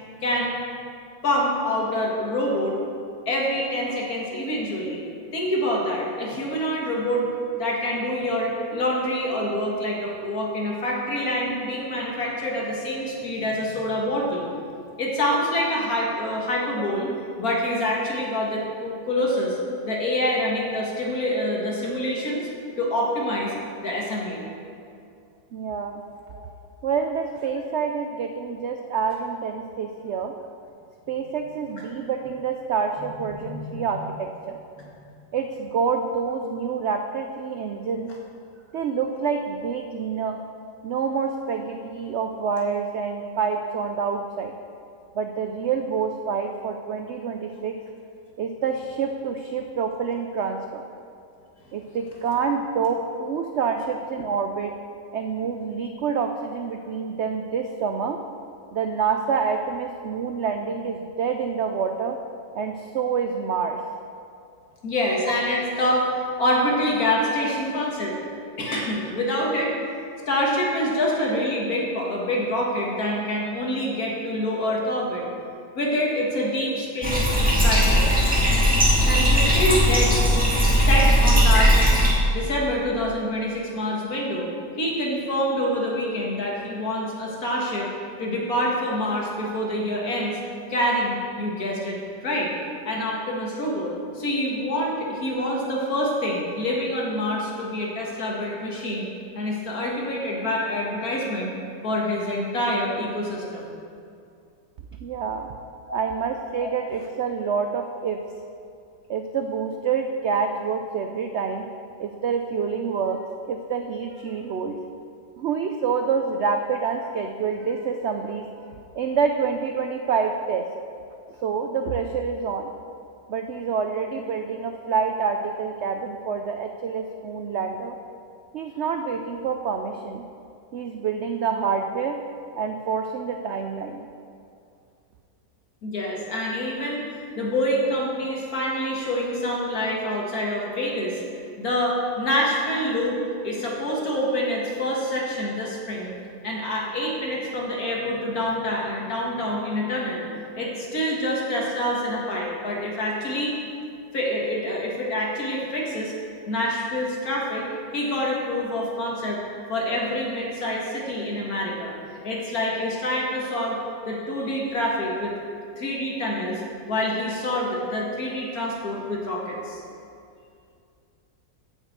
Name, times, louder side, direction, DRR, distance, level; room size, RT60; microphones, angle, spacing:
voice 1, 0.2-0.5 1.2-2.7 3.2-5.0 5.3-7.3 7.6-14.5 15.0-17.1 17.4-19.6 19.8-22.5 22.8-23.5 23.8-24.4 26.3-26.4 33.1-33.9 34.8-35.1 64.8-66.1 66.4-68.2 68.6-69.7 70.3-75.2 75.7-77.3 77.6-78.1 79.0-80.2 80.8-81.7 82.3-84.5 84.8-87.9 88.2-90.4 90.7-92.5 92.8-99.1 99.4-101.5 101.8-103.7 105.9-106.0 106.6-106.7 135.8-141.2 141.6-143.2 143.4-146.1 146.4-150.2 150.6-153.6 154.1-156.1 156.5-159.4 159.7-163.8 164.1-165.3 165.8-166.6 166.9-169.8, left 1 dB, 60° left, -3 dB, 2.2 m, -26 dB
voice 2, 25.5-26.0 26.8-30.3 31.1-34.6 35.3-38.1 38.7-40.4 40.8-44.5 45.1-47.8 48.4-50.8 51.7-54.7 55.1-58.2 58.7-62.2 62.5-63.8 105.0-105.5 105.9-108.2 109.1-111.7 112.0-114.7 115.4-118.6 118.9-120.7 121.4-122.7 123.3-128.0 128.5-130.2 130.7-132.2 132.5-134.1, right 6 dB, 70° right, 5 dB, 0.6 m, -27 dB
Bathtub (filling or washing), 77.0-82.1, equal, 5° right, 2.1 m, -18 dB
8.9 x 5.9 x 8.0 m, 2.4 s
omnidirectional pair, 1.7 m